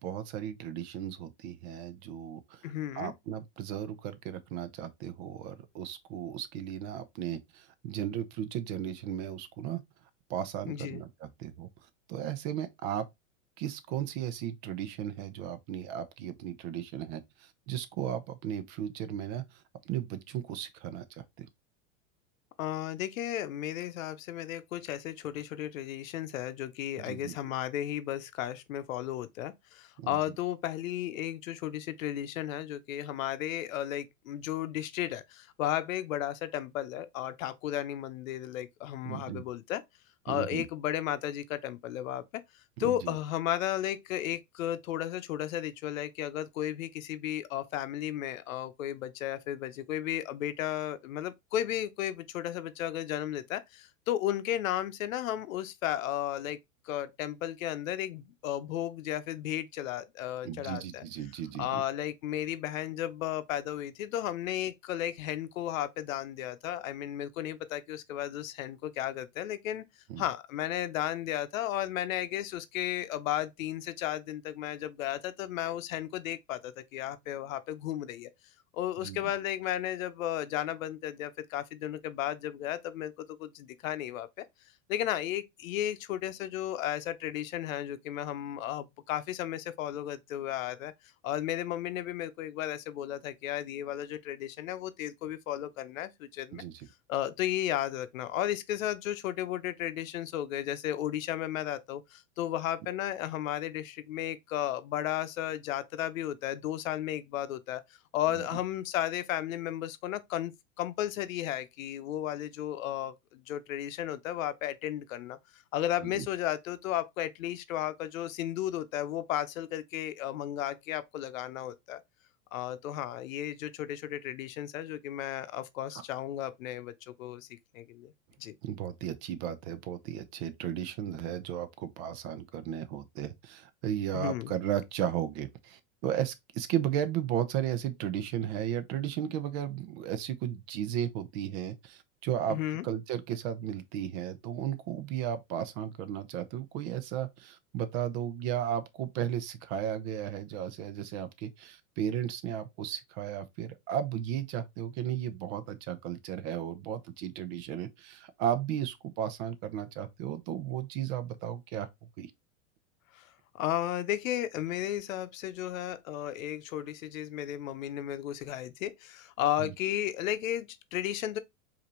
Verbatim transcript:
बहुत सारी ट्रेडिशंस होती हैं जो हुँ, आप ना प्रिजर्व करके रखना चाहते हो और उसको उसके लिए ना अपने जनरे फ्यूचर जनरेशन में उसको ना पास ऑन जी। करना चाहते हो। तो ऐसे में आप किस कौन-सी ऐसी ट्रेडिशन है जो आपने आपकी अपनी ट्रेडिशन है, जिसको आप अपने फ्यूचर में ना अपने बच्चों को सिखाना चाहते हो? अ, देखिए मेरे हिसाब से मेरे कुछ ऐसे छोटे-छोटे ट्रेडिशंस हैं जो कि आई जी, गेस जी। हमारे ही बस कास्ट में फ़ॉलो होता है। अ, जी, तो पहली एक जो छोटी-सी ट्रेडिशन है जो कि हमारे अ, लाइक जो डिस्ट्रिक्ट है, वहाँ पे एक बड़ा-सा टेम्पल है अ, ठाकुरानी मंदिर लाइक हम वहाँ जी। पे बोलते हैं। अ, हुँ, हुँ। एक बड़े माताजी का टेम्पल है वहाँ पे। तो अ, जी, हमारा लाइक एक थोड़ा-सा छोटा-सा रिचुअल है कि अगर कोई भी किसी भी अ, फैमिली में अ, कोई बच्चा या फिर बच्ची कोई भी अ, बेटा मतलब कोई भी कोई छोटा-सा बच्चा अगर जन्म लेता है, तो उनके नाम से ना हम उस फै अ, लाइक टेम्पल के अंदर एक अ, भोग या फिर भेंट चला अ, जी, जी, चढ़ाते हैं। जी, जी, जी, जी, जी। अ, लाइक मेरी बहन जब अ, पैदा हुई थी, तो हमने एक लाइक हैंड को वहाँ पे दान दिया था। आई I मीन mean, मेरे को नहीं पता कि उसके बाद उस हैंड को क्या करते हैं, लेकिन हुँ, हाँ, मैंने दान दिया था और मैंने आई गेस उसके अ, बाद तीन से चार दिन तक मैं जब गया था, तब मैं उस हैंड को देख पाता था कि यहाँ पे वहाँ पे घूम रही है। और जी, उसके जी। बाद लाइक मैंने जब अ, जाना बंद कर दिया, फिर काफ़ी दिनों के बाद जब गया, तब मेरे को तो कुछ दिखा नहीं वहाँ पे। लेकिन हाँ, ये ये एक छोटे-सा जो ऐसा ट्रेडिशन है, जो कि मैं हम अ, काफ़ी समय से फ़ॉलो करते हुए आ रहे हैं। और मेरे मम्मी ने भी मेरे को एक बार ऐसे बोला था कि यार ये वाला जो ट्रेडिशन है वो तेरे को भी फ़ॉलो करना है फ्यूचर में। जी, जी। अ, तो ये याद रखना। और इसके साथ जो छोटे-मोटे ट्रेडिशंस हो गए, जैसे ओडिशा में मैं रहता हूँ, तो वहाँ पे ना हमारे डिस्ट्रिक्ट में एक बड़ा-सा जातरा भी होता है, दो साल में एक बार होता है। और जी, जी। हम सारे फैमिली मेंबर्स को ना कन्फ कंपल्सरी है कि वो वाले जो अ, जो ट्रेडिशन होता है वहाँ पे अटेंड करना। अगर आप मिस जी, हो जाते हो तो आपको एटलीस्ट वहाँ का जो सिंदूर होता है वो पार्सल करके अ, मँगा के आपको लगाना होता है। अ, तो हाँ, ये जो छोटे-छोटे ट्रेडिशंस हैं जो कि मैं ऑफ कोर्स हाँ। चाहूँगा अपने बच्चों को सीखने के लिए। जी। बहुत ही अच्छी बात है, बहुत ही अच्छे ट्रेडिशंस है जो आपको पास ऑन करने होते हैं या आप हुँ, करना चाहोगे। तो ऐस इसके बगैर भी बहुत सारे ऐसे ट्रेडिशन है या ट्रेडिशन के बगैर ऐसी कुछ चीज़ें होती हैं जो आपके हुँ। कल्चर के साथ मिलती हैं, तो उनको भी आप पास ऑन करना चाहते हो? कोई ऐसा बता दो या आपको पहले सिखाया गया है जैसे जैसे आपके पेरेंट्स ने आपको सिखाया, फिर अब ये चाहते हो कि नहीं ये बहुत अच्छा कल्चर है और बहुत अच्छी ट्रेडिशन है, आप भी इसको पास ऑन करना चाहते हो, तो वो चीज़ आप बताओ क्या हो गई? अ, देखिए मेरे हिसाब से जो है अ, एक छोटी-सी चीज़ मेरी मम्मी ने मेरे को सिखाई थी अ, हुँ, कि लाइक ये ट्रेडिशन तो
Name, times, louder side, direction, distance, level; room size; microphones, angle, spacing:
voice 1, 0.0-2.6 2.9-9.8 10.3-11.7 12.1-13.1 13.6-21.5 27.0-27.4 30.0-30.2 39.0-39.4 40.3-40.6 42.8-43.1 60.4-61.8 70.1-70.2 79.0-79.2 96.5-96.9 108.4-108.5 116.0-116.2 128.6-142.6 142.8-162.3 169.6-169.7, right 10 dB, 50° right, 0.8 m, -35 dB
voice 2, 2.6-3.1 10.7-11.0 22.6-39.8 40.2-42.4 42.8-56.6 56.9-61.0 61.6-69.8 70.2-78.3 78.7-84.4 84.9-90.9 91.2-96.6 97.1-107.8 108.1-110.5 110.8-115.4 115.7-122.0 122.5-128.1 128.4-128.5 134.1-134.5 142.5-142.8 163.1-163.3 163.5-171.4, left 12 dB, 75° left, 0.8 m, -34 dB
5.0 x 2.8 x 3.1 m
hypercardioid pair, 115°, 41 cm